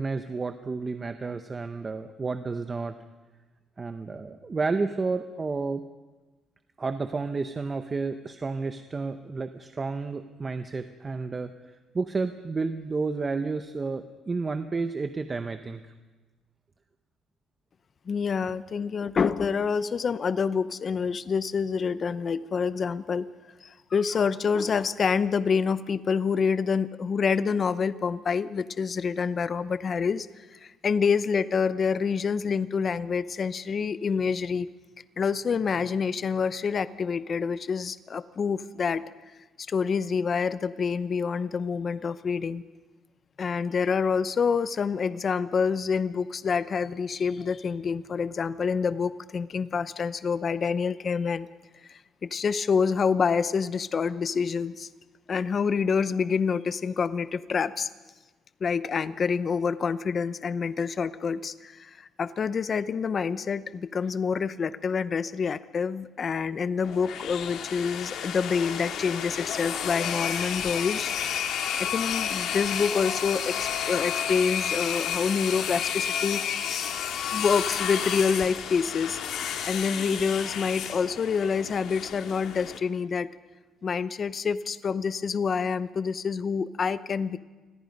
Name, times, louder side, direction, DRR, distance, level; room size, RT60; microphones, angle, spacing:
voice 1, 0.0-2.9 3.8-5.8 6.8-11.5 11.9-15.8, right 4 dB, 20° right, 9 dB, 0.7 m, -31 dB
voice 2, 18.1-23.3 23.6-34.7 35.2-39.0 39.7-42.6 43.4-51.5 51.9-54.9 55.3-57.9 58.6-76.5 77.2-79.2 79.7-83.3 83.8-87.4, left 5 dB, 30° left, 15 dB, 0.7 m, -27 dB
sound 1, 66.8-82.8, left 8 dB, 65° left, 1.9 m, -31 dB
28.0 x 21.5 x 5.3 m, 1.3 s
cardioid pair, 160°, 0 cm